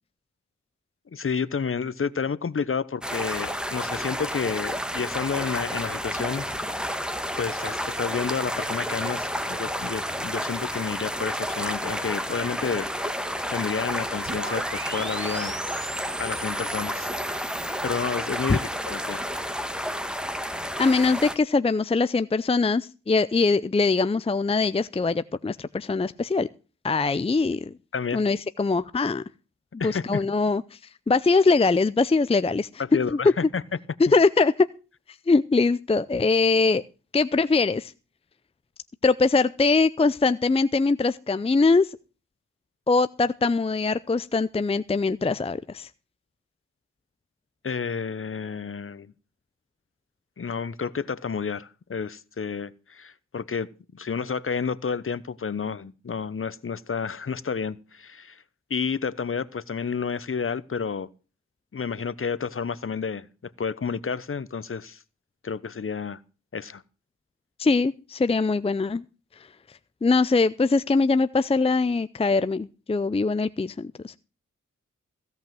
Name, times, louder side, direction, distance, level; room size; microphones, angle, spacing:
voice 1, 1.1-6.4 7.4-12.9 13.2-15.6 16.2-17.1 17.8-19.2 27.9-28.2 29.8-30.2 32.8-33.6 34.1-34.2 47.6-49.1 50.4-53.7 53.9-58.4 58.7-61.1 61.7-63.3 63.6-65.0 65.4-66.2 66.5-66.8, left 6 dB, 45° left, 1.0 m, -30 dB
sound 1, 3.0-21.3, equal, 5° right, 1.6 m, -31 dB
sound 2, 14.3-17.9, right 3 dB, 40° right, 2.6 m, -38 dB
voice 2, 20.8-26.5 26.8-27.7 28.1-29.2 29.8-30.8 31.1-32.8 34.0-34.7 35.3-36.8 37.1-37.9 39.0-41.9 42.9-45.9 67.6-69.0 70.0-74.2, left 3 dB, 20° left, 0.5 m, -22 dB
16.5 x 5.7 x 7.6 m
cardioid pair, 55°, 30 cm